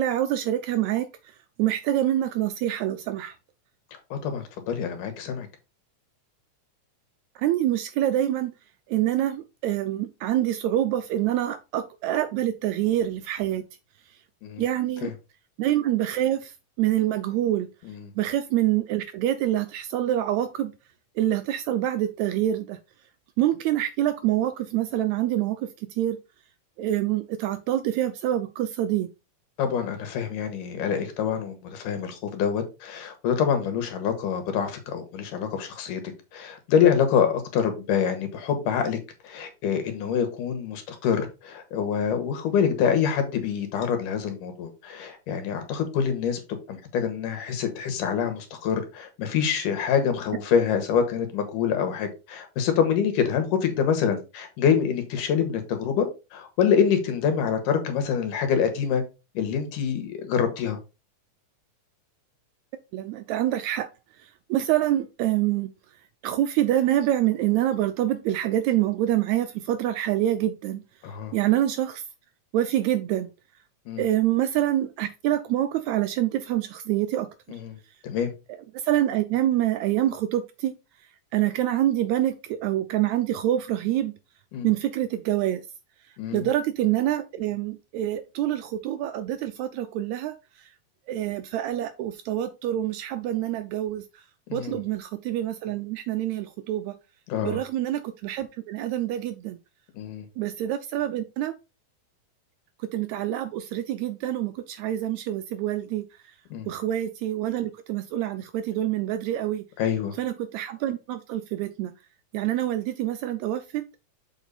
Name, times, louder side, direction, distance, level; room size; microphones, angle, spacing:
voice 1, 0.0-3.4 7.3-8.5 8.9-13.6 14.1-14.2 14.6-15.1 15.6-17.7 18.1-20.7 21.2-22.8 23.4-26.2 26.8-29.1 62.9-63.9 64.2-65.7 66.2-70.8 71.3-72.0 72.5-73.3 74.0-77.3 78.7-80.8 81.3-84.1 84.6-85.6 86.3-90.7 91.1-94.2 94.5-96.9 97.4-99.6 100.4-101.5 102.8-106.4 106.7-109.6 110.2-111.9 112.3-113.9, right 13 dB, 80° right, 1.6 m, -26 dB
voice 2, 4.1-5.5 14.4-14.6 15.0-15.1 17.9-18.0 29.6-36.0 36.3-39.0 39.2-46.4 46.7-56.1 56.3-59.0 59.3-60.8 71.0-71.3 73.9-74.0 77.5-77.8 78.0-78.3 84.5-84.7 86.2-86.5 94.5-94.8 97.3-97.6 100.0-100.3 106.5-106.7 109.8-110.1, left 7 dB, 85° left, 2.9 m, -26 dB
7.1 x 4.5 x 4.0 m
omnidirectional pair, 3.6 m